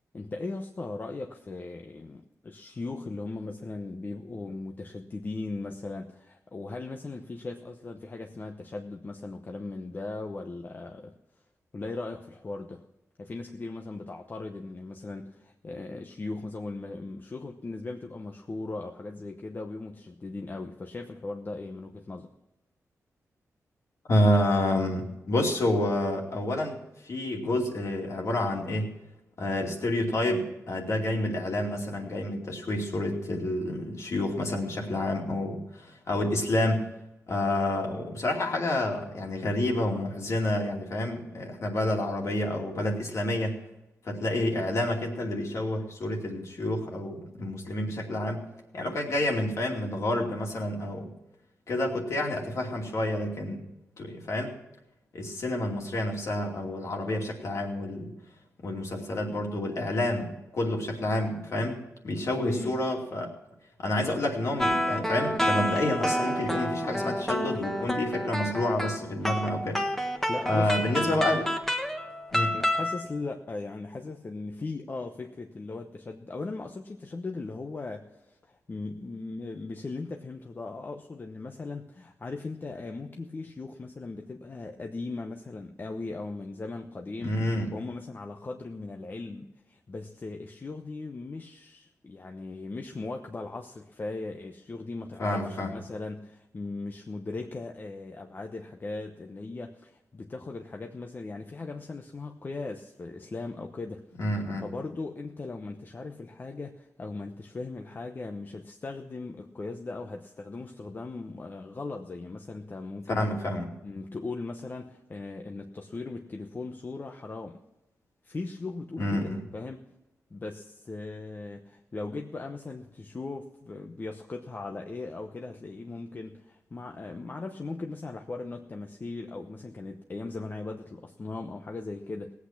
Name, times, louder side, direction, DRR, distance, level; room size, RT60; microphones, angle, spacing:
voice 1, 0.1-11.1 11.7-12.8 13.2-22.3 62.4-62.8 70.3-71.4 72.5-104.0 104.6-113.2 113.8-117.6 118.2-119.9 120.3-132.3, left 3 dB, 35° left, 3 dB, 0.9 m, -38 dB
voice 2, 24.1-28.9 29.4-36.9 37.3-43.5 44.0-48.4 48.7-51.1 51.7-53.6 54.0-54.5 55.1-58.1 58.6-61.8 62.0-63.3 63.8-69.8 70.5-71.5 72.3-72.6 87.2-87.7 95.2-95.7 104.2-104.6 113.1-113.7 119.0-119.4, left 1 dB, 60° left, 1 dB, 2.7 m, -29 dB
sound 1, 64.6-73.0, equal, 5° left, 1.4 m, -29 dB
18.0 x 8.4 x 5.9 m, 0.91 s
wide cardioid pair, 95°, 6 cm